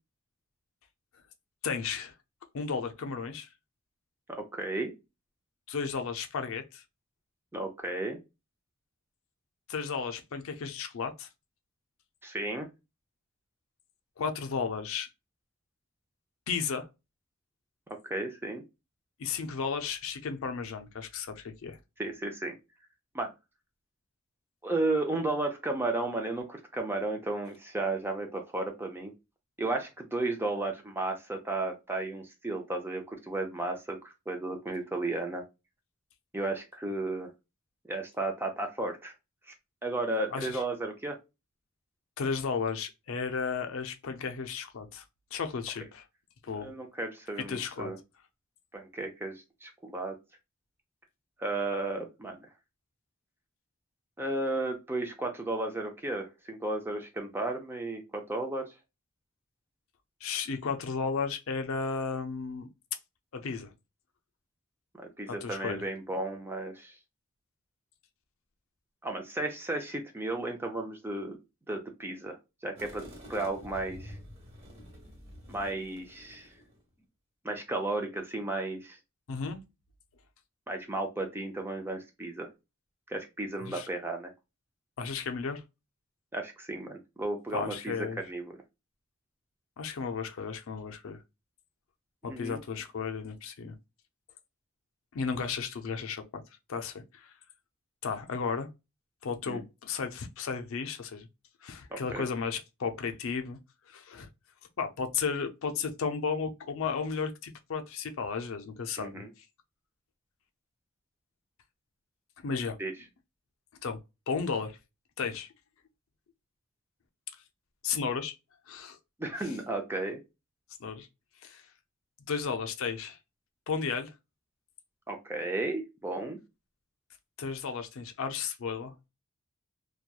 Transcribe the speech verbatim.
Tens um dólar camarões, Ok, dois dólares esparguete, ok, três dólares panquecas de chocolate, sim, quatro dólares pizza ok, sim, e cinco dólares chicken parmesan, que acho que sabes o que é que é. sim, sim, sim. Mano, eh, um dólar de camarão, mano, eu não curto camarão, então isso já, já vai para fora para mim. Eu acho que dois dólares massa tá, tá aí um estilo, estás a ver? Eu curto bem de massa, curto bem da comida italiana. Eu acho que esta tá, tá forte. Agora, três Achas? dólares era o quê? Três dólares era as panquecas de chocolate. Chocolate Ok. chip. Eu Tipo, não quero saber fitas de muito de chocolate. panquecas de chocolate. Ah, mano, ah, depois quatro dólares era o quê? Cinco dólares era o chicken parma e quatro dólares. E quatro dólares era hum, a pizza, A à pizza tua também é escolha. bem bom, mas. Ah, mas seis, seis, sete mil, então vamos de, de, de pizza. Já que é para, para algo mais. Mais. Mais calórico, assim, mais. Uhum. Mais mal para ti, então vamos, vamos de pizza. Porque acho que pizza não dá Achas, para errar, né? achas que é melhor? Acho que sim, mano. Vou pegar Pá, uma acho que pizza é, carnívora. acho que é uma boa escolha, acho que é uma boa escolha. Uma pizza à Uhum. tua escolha, ainda por cima. E não gastas tudo, gastas só quatro. Está-se bem. Tá, agora, para o teu Hum. side, side dish, ou seja, aquela Ok. coisa mais para o aperitivo, pá, pode ser, pode ser tão bom ou, ou ma- ou melhor que tipo prato principal, às vezes, nunca se sabe. Uhum. Mas já, Diz. então, para um dólar, tens cenouras, Ok. cenouras. Dois dólares tens pão de alho. Ok. Bom. Três dólares tens aros de cebola.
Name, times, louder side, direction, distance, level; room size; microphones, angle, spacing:
voice 1, 1.6-2.1 2.5-3.5 5.7-6.8 9.7-11.3 14.2-15.1 16.5-16.9 19.2-21.8 40.3-40.6 42.2-45.0 45.3-46.0 46.4-46.7 47.5-47.9 60.2-62.7 63.3-63.7 65.3-65.8 79.3-79.6 83.6-83.9 85.0-85.6 87.5-88.2 89.8-91.2 92.2-93.8 95.1-96.4 96.7-97.3 98.0-98.7 99.2-101.3 101.6-103.6 103.9-104.3 104.8-109.2 112.4-112.8 113.8-114.0 114.3-114.8 115.2-115.5 117.8-118.3 118.7-119.0 120.8-121.1 121.4-121.7 122.3-123.2 123.7-124.1 127.4-128.9, left 5 dB, 65° left, 0.4 m, -34 dB
voice 2, 4.3-4.9 7.5-8.2 12.2-12.7 17.9-18.6 22.0-22.6 23.1-23.3 24.6-29.1 29.6-35.4 36.3-37.3 37.8-39.1 39.5-39.6 39.8-41.2 46.6-48.0 48.7-50.2 51.4-52.4 54.2-58.7 65.0-67.0 69.0-71.4 71.7-72.4 72.6-73.0 73.3-74.2 75.5-76.5 77.4-79.0 80.7-82.5 83.1-84.3 86.3-88.6 92.3-92.6 99.5-99.6 101.9-102.3 109.0-109.3 112.8-112.9 119.2-120.2 125.1-126.4, right 2 dB, 10° right, 0.4 m, -34 dB
sound 1, 72.8-76.8, equal, 30° right, 1.4 m, -48 dB
2.9 x 2.2 x 2.2 m
head